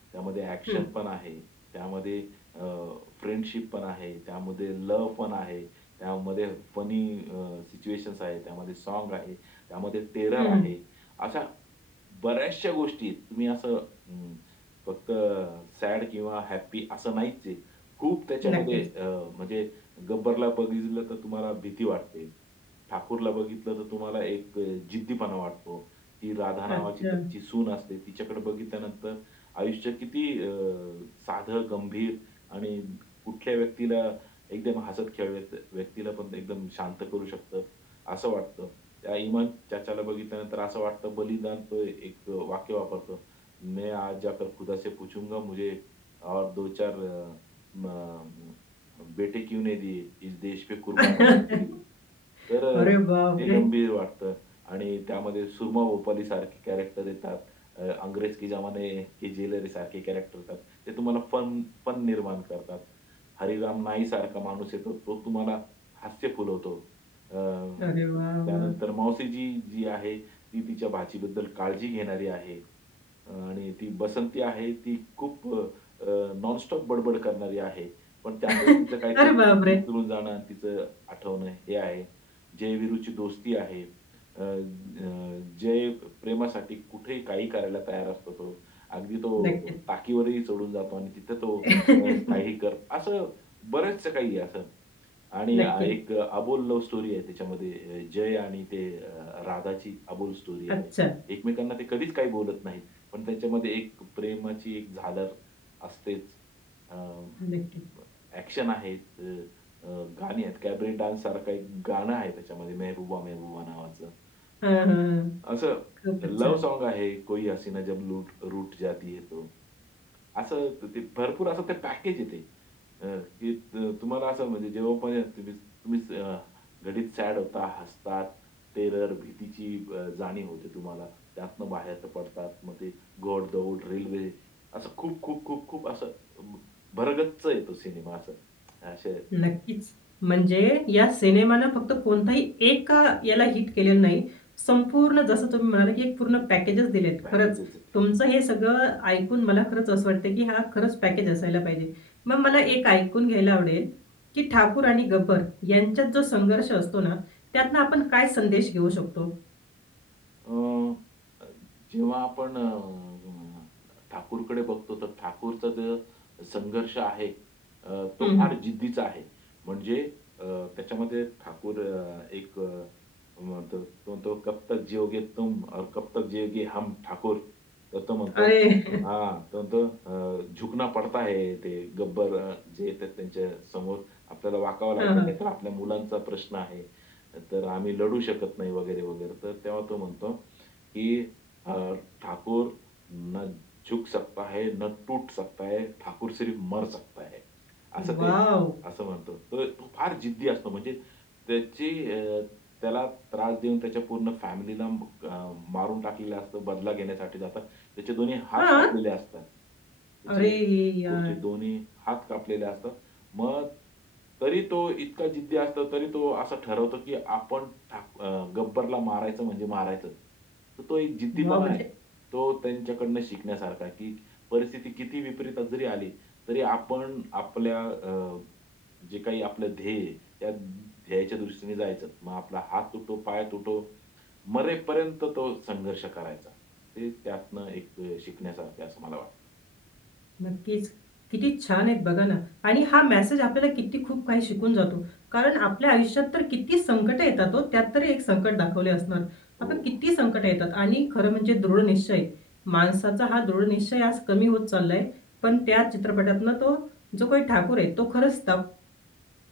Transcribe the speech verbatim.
त्यामध्ये ॲक्शन हं. पण आहे, त्यामध्ये अ, फ्रेंडशिप पण आहे, त्यामध्ये लव्ह पण आहे, त्यामध्ये फनी अ, सिच्युएशन्स आहेत, त्यामध्ये सॉन्ग आहे, त्यामध्ये टेरर हं. आहे. अशा बऱ्याचशा गोष्टी आहेत. तुम्ही असं अं, फक्त सॅड किंवा हॅपी असं नाहीच आहे. खूप त्याच्यामध्ये नक्कीच. अ, म्हणजे गब्बरला बघितलं तर तुम्हाला भीती वाटते. ठाकूरला बघितलं तर तुम्हाला एक अ, जिद्दीपणा वाटतो. ती राधा नावाची अच्छा. त्यांची सून असते. तिच्याकडे बघितल्यानंतर आयुष्य किती अ, साधं, गंभीर आणि कुठल्या व्यक्तीला एकदम हसत-खेळत व्यक्तीला पण एकदम शांत करू शकतं, असं वाटतं. त्या इमान चाचाला बघितल्यानंतर असं वाटतं बलिदान तो एक वाक्य वापरतो. "मैं आज जाकर खुदा से पूछूंगा मुझे और दो चार अ, म बेटे क्यों नहीं दिए इस देश पे कुर्बान होने के लिए." तर अ, अरे ते बापरे! गंभीर वाटतं आणि त्यामध्ये सुरमा भोपालीसारखे कॅरेक्टर येतात. अ, अंग्रेज के ज़माने के जेलर सारखे कॅरेक्टर येतात. ते तुम्हाला फन फन निर्माण करतात. हरिराम नाई सारखा माणूस येतो, तो तुम्हाला हास्य फुलवतो. अ, अरे वाह! वाह! त्यानंतर मौसीजी जी आहे, ती तिच्या भाचीबद्दल काळजी घेणारी आहे. अ, आणि ती बसंती आहे, ती खूप अ, नॉनस्टॉप बडबड करणारी आहे. पण त्यातच तिचं अरे काहीतरी बापरे! विसरून जाणं आणि तिचं आठवणं हे आहे. जय-वीरूची दोस्ती आहे. अ, अ, जय प्रेमासाठी कुठेही काही करायला तयार असतो तो. अगदी तो नक्कीच. टाकीवरही चढून जातो आणि तिथे तो अ, काही कर असं बरंचसं काही आहे असं. आणि अ, नक्कीच. एक अबोल लव्ह स्टोरी आहे त्याच्यामध्ये अ, जय आणि ते अ, राधाची अबोल स्टोरी आहे. अच्छा. एकमेकांना ते कधीच काही बोलत नाहीत. पण त्याच्यामध्ये एक प्रेमाची एक झालर असतेच. अ, नक्कीच. ॲक्शन आहेत, अ, अ, गाणी आहेत. कॅबरेट डान्स सारखं एक गाणं आहे त्याच्यामध्ये मेहबूबा मेहबूबा नावाचं. हां, हां, हां. असं खूपच लव्ह छान. सॉन्ग आहे, कोई हसीना जब लूट रूठ जाती है तो. असं ते भरपूर असं ते पॅकेज आहे ते. अ, की त तुम्हाला असं म्हणजे जेव्हा पण तुम्ही तुम्ही अ, घडीत सॅड होता, हसतात, टेरर, भीतीची अ, जाणीव होते तुम्हाला. त्यातनं बाहेर पडतात. मग ते घोड-दौड, रेल्वे असं खूप, खूप, खूप, खूप असं भरगच्च आहे तो सिनेमा असं. असे नक्कीच. म्हणजे या सिनेमानं फक्त कोणताही एका याला हिट केलेलं नाही. संपूर्ण जसं तुम्ही म्हणाले, की एक पूर्ण पॅकेजच दिलेत. खरंच पॅकेजच आहे. तुमचं हे सगळं ऐकून मला खरंच असं वाटतं, की हा खरंच पॅकेज असायला पाहिजे. मग मला एक ऐकून घ्यायला आवडेल, की ठाकूर आणि गब्बर यांच्यात जो संघर्ष असतो ना, त्यातनं आपण काय संदेश घेऊ शकतो? अ, अ, जेव्हा आपण अ, अ, ठाकूरकडे बघतो, तर ठाकूरचा जो संघर्ष आहे, अ, तो हं, फार हं. जिद्दीचा आहे. म्हणजे अ, त्याच्यामध्ये ठाकूर अ, एक अ, म्हणतो तो म्हणतो, "कब तक जियोगे तुम और कब तक जिएंगे हम ठाकुर." तर तो म्हणतो अरे! हां, तो म्हणतो अ, "झुकना पडता है." ते गब्बर अ, जे येतात त्यांच्या समोर आपल्याला वाकावं हां, लागतं. हां. नाहीतर आपल्या मुलांचा प्रश्न आहे. तर आम्ही लढू शकत नाही वगैरे, वगैरे. तर तेव्हा तो म्हणतो, की अ, "ठाकुर ना झुक सकता है, ना टूट सकता है, ठाकुर सिर्फ मर सकता है." असं ते वॉव! असं म्हणतो. तो तो फार जिद्दी असतो. म्हणजे त्याची अ, त्याला त्रास देऊन त्याच्या पूर्ण फॅमिलीला अ, मारून टाकलेलं असतं. बदला घेण्यासाठी जातात. त्याचे दोन्ही हात हां? कापलेले असतात. त्याचे अरे ठाकूरचे यार! दोन्ही हात कापलेले असतात. मग तरी तो इतका जिद्दी असतो, तरी तो असं ठरवतो, की आपण ठाक अ, गब्बरला मारायचं म्हणजे मारायचंच. तर तो एक वॉव! जिद्दीपणा आहे. म्हणजे तो त्यांच्याकडनं शिकण्यासारखा आहे, की परिस्थिती किती विपरीत जरी आली, तरी आपण आपल्या अ, जे काही आपलं ध्येय आहे, त्या ध्येयाच्या दृष्टीने जायचं. मग आपला हात तुटो, पाय तुटो, मरेपर्यंत तो संघर्ष करायचा. ते त्यातनं एक अ, शिकण्यासारखं आहे असं मला वाटतं. नक्कीच. किती छान आहेत बघा ना आणि हा मेसेज आपल्याला किती खूप काही शिकून जातो. कारण आपल्या आयुष्यात तर किती संकटं येतात हो, त्यात तरी एक संकट दाखवले असणार. हो. आता किती संकटं येतात आणि खरं म्हणजे दृढनिश्चय. माणसाचा हा दृढनिश्चय आज कमी होत चाललाय. पण त्या चित्रपटातनं तो जो काही ठाकूर आहे, तो खरंच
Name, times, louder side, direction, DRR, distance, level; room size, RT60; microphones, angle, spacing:
voice 1, 0.1-1.4 1.7-2.3 2.5-5.7 6.0-10.8 11.2-11.5 12.1-14.4 14.9-17.6 18.0-19.7 20.0-22.3 22.9-25.8 26.2-29.2 29.5-32.2 32.5-33.0 33.3-34.2 34.5-37.6 38.1-38.7 39.0-43.2 43.6-45.8 46.2-47.4 47.7-48.5 49.0-51.7 52.5-52.9 53.4-54.4 54.6-57.4 57.8-60.6 60.9-62.8 63.4-65.6 66.0-66.8 67.3-72.6 73.3-75.7 76.0-77.9 78.2-78.7 79.0-82.1 82.5-83.9 84.3-91.7 92.0-93.3 93.6-94.7 95.3-100.9 101.3-102.8 103.1-105.3 105.8-106.2 106.9-107.4 107.7-108.0 108.3-109.4 109.8-114.1 115.4-115.8 116.2-119.5 120.3-122.4 123.0-125.6 125.8-126.5 126.8-128.3 128.7-131.1 131.4-134.3 134.7-136.6 136.9-138.4 138.8-139.2 147.2-147.7 160.4-161.0 161.4-161.6 161.9-163.7 164.1-166.0 166.4-167.3 167.8-169.2 169.6-170.1 170.4-172.9 173.4-177.4 177.9-178.5 179.0-184.0 184.3-190.7 190.9-191.3 191.6-192.7 193.1-193.6 193.8-197.4 197.9-198.3 198.8-201.1 201.5-202.5 202.8-209.4 210.3-210.6 211.1-212.9 213.3-213.7 214.4-220.1 220.9-221.8 222.3-224.1 224.5-226.1 226.5-228.5 229.0-230.1 230.4-233.8 234.4-236.4 237.0-239.3 249.6-249.9, right 1 dB, 10° right, 3 dB, 0.7 m, -31 dB
voice 2, 18.4-18.8 26.7-27.3 51.0-51.6 52.7-53.6 67.8-68.8 78.5-78.8 79.2-79.8 89.4-89.5 91.6-92.2 95.5-95.9 100.7-101.1 107.4-107.6 114.6-115.3 116.0-116.1 116.4-116.6 139.3-139.8 140.2-144.2 144.7-147.5 147.9-151.9 152.3-153.9 154.3-157.2 157.5-159.3 168.2-168.5 178.3-179.0 185.0-185.3 198.0-198.7 208.6-208.9 210.3-211.4 221.3-221.7 240.4-240.8 241.3-245.0 245.3-249.2 250.0-252.3 252.7-255.1 255.4-256.8 257.1-258.6, left 1 dB, 85° left, 3 dB, 1.2 m, -22 dB
6.1 x 3.0 x 2.3 m, 0.33 s
head